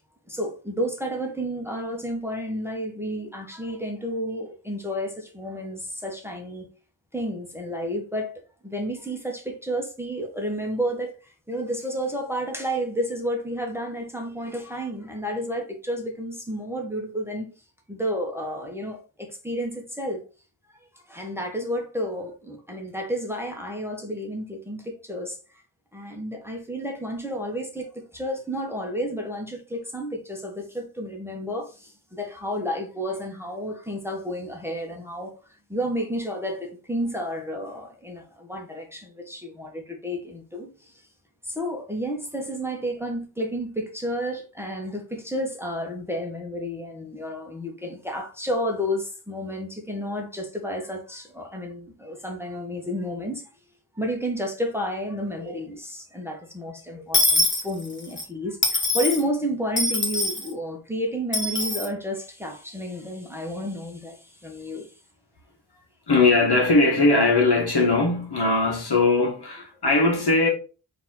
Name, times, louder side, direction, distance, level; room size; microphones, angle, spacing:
voice 1, 0.3-6.7 7.1-8.3 8.6-17.5 17.9-20.2 20.9-25.6 25.9-41.0 41.4-53.4 53.9-64.9, equal, 5° right, 1.1 m, -31 dB
Dishes pots and pans / Coin (dropping), 57.1-58.2 58.6-59.2 59.8-60.5 61.3-61.9, left 2 dB, 25° left, 1.3 m, -23 dB
voice 2, 66.1-70.5, left 3 dB, 55° left, 1.3 m, -20 dB
4.0 x 2.9 x 3.7 m
cardioid pair, 45°, 48 cm